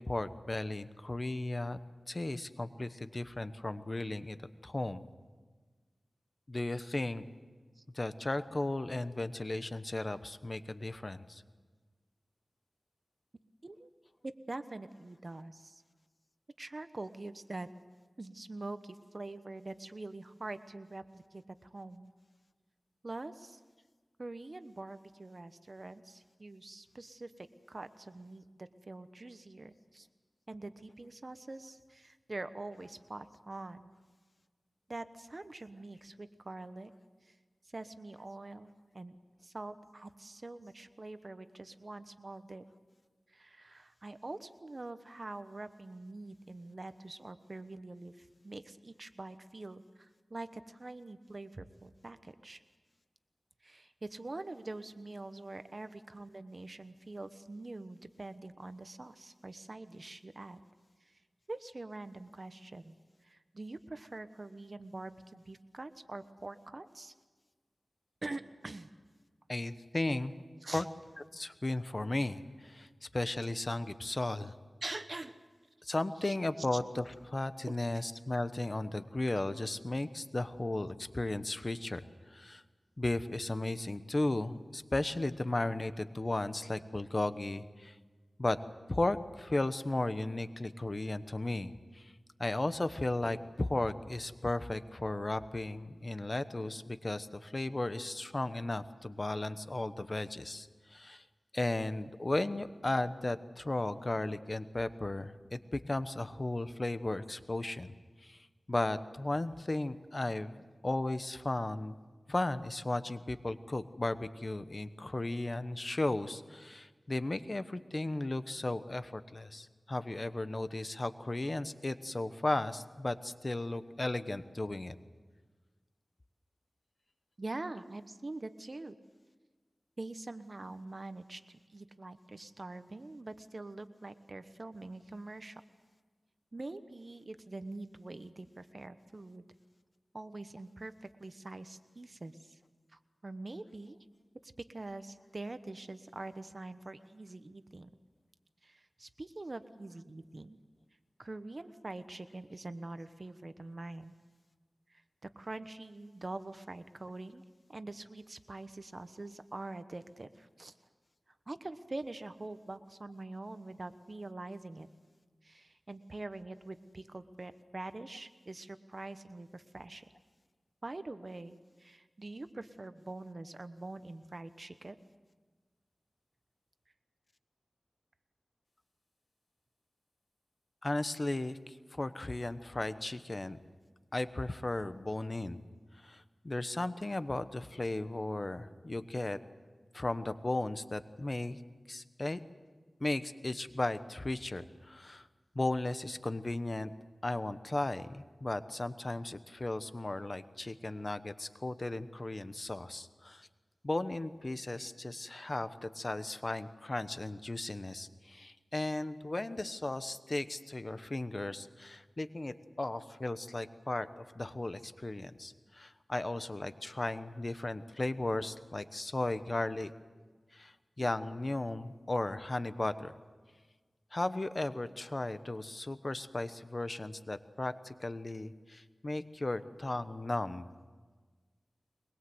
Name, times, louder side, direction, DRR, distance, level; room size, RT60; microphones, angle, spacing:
voice 1, 0.0-1.8 2.1-4.4 4.6-5.0 6.5-7.2 7.9-11.4 69.5-70.3 70.7-70.9 71.3-74.5 75.8-82.6 83.0-88.0 88.4-88.6 88.9-92.1 92.4-101.2 101.5-107.9 108.2-111.9 112.3-125.0 180.8-183.6 184.1-185.6 186.0-189.4 189.9-191.6 191.9-192.4 193.0-195.3 195.5-196.9 197.2-203.5 203.8-219.9 220.5-223.1 224.1-230.7, left 2 dB, 50° left, 12 dB, 1.1 m, -35 dB
voice 2, 14.2-15.8 16.6-17.7 18.2-22.1 23.0-23.6 24.2-30.1 30.5-33.9 34.9-36.9 37.2-37.4 37.7-39.1 39.4-42.6 43.3-52.6 53.6-60.6 61.0-61.2 61.5-62.9 63.2-67.1 68.2-68.9 70.6-70.9 74.8-75.3 76.1-76.8 77.7-78.0 127.4-128.9 130.0-135.6 136.5-139.5 140.1-142.6 142.9-144.0 144.4-147.9 148.6-150.6 151.2-154.1 154.9-157.4 157.7-160.8 161.5-164.9 165.4-170.0 170.8-175.0, right 2 dB, 55° right, 11 dB, 1.2 m, -45 dB
23.0 x 21.0 x 8.0 m, 1.4 s
wide cardioid pair, 45°, 0 cm